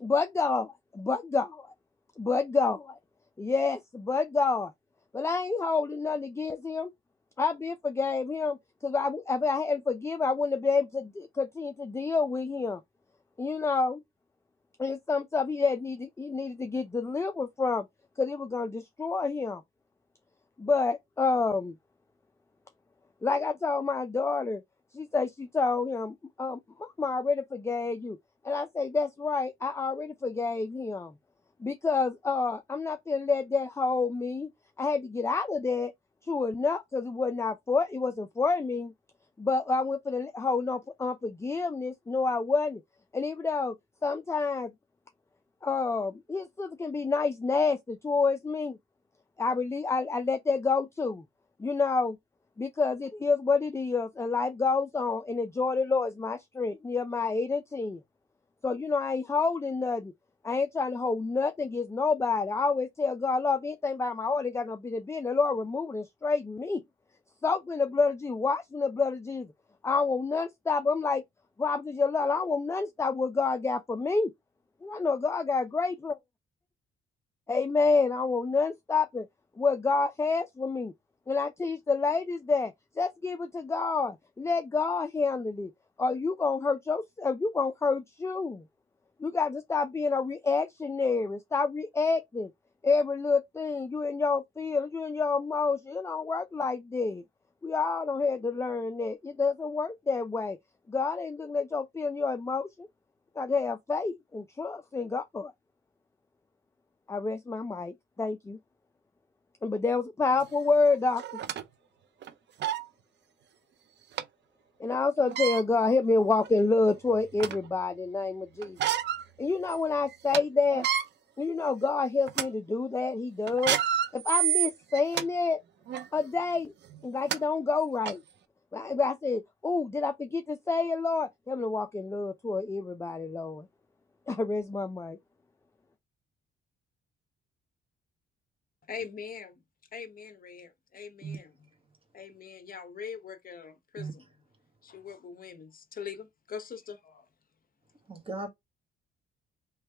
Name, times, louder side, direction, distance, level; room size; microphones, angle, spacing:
voice 1, 0.0-1.7 2.2-3.0 3.4-4.7 5.1-6.9 7.4-12.8 13.4-14.0 14.8-17.9 18.2-19.6 20.6-21.7 23.2-24.6 24.9-28.2 28.4-31.1 31.6-34.5 34.8-35.9 36.3-38.9 39.4-42.8 43.1-43.8 44.0-44.7 45.6-48.8 49.4-51.2 51.6-52.2 52.6-58.0 58.6-60.1 60.4-66.8 67.4-69.5 69.8-71.2 71.6-74.3 74.8-76.2 77.5-79.3 79.6-80.9 81.3-85.7 86.0-88.6 89.2-92.5 92.8-97.2 97.6-100.6 100.9-102.9 103.4-105.5 107.1-108.6 109.6-111.2 114.8-118.8 119.4-120.8 121.4-123.8 124.1-125.6 126.1-126.7 127.0-128.2 128.7-133.7 134.3-135.2, left 4 dB, 15° left, 0.4 m, -28 dB
sound 1, 110.4-110.5 111.2-111.6 112.2-112.3 112.6-112.8 114.2-114.3 115.2-115.6 116.4-116.5 117.0-117.7 118.6-119.2 119.7-119.8 120.1-120.4 120.7-121.0 121.7-121.9 122.3-122.5 123.5-125.3 125.9-126.1 126.9-127.0 127.3-127.4 128.1-128.2, right 10 dB, 65° right, 0.6 m, -28 dB
voice 2, 138.9-139.6 139.9-141.7 142.1-144.3 144.8-147.3, left 6 dB, 45° left, 0.8 m, -42 dB
voice 3, 148.1-148.5, right 3 dB, 30° right, 1.3 m, -37 dB
3.2 x 3.1 x 3.3 m
cardioid pair, 90°, 20 cm